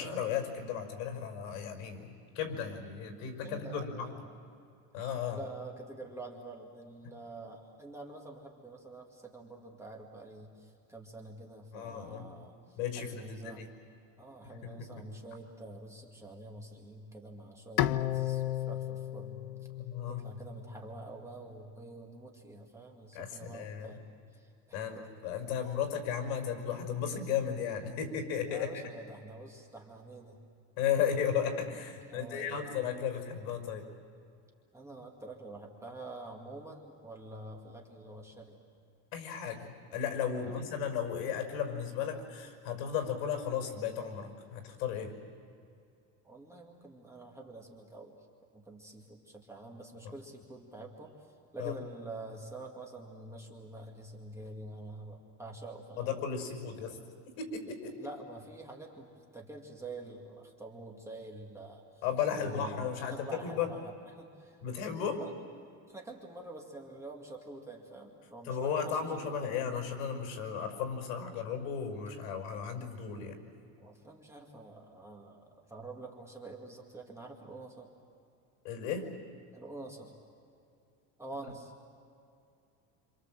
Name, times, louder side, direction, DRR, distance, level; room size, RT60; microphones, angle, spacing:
voice 1, 0.0-2.1 2.3-4.1 4.9-5.4 11.7-12.3 12.8-13.6 14.4-14.7 19.8-20.2 23.1-23.9 24.7-28.7 30.8-33.8 39.1-45.1 50.0-50.1 51.6-51.7 56.0-57.0 57.4-58.0 62.0-63.7 64.6-65.2 68.5-73.4 78.6-79.1, left 7 dB, 75° left, 5 dB, 5.3 m, -35 dB
voice 2, 3.4-4.3 5.0-5.1 5.3-13.6 14.2-19.4 20.1-24.9 28.5-30.4 32.0-32.8 34.7-38.6 40.4-40.6 46.2-48.2 48.5-51.1 51.5-56.1 58.0-61.8 62.4-64.6 65.2-65.3 65.9-69.5 73.8-77.9 79.5-80.1 81.2-81.7, right 2 dB, 5° right, 0 dB, 2.2 m, -47 dB
Bowed string instrument, 17.8-21.0, left 14 dB, 60° left, 0.8 m, -34 dB
27.5 x 27.0 x 7.6 m, 2.5 s
cardioid pair, 170°, 40 cm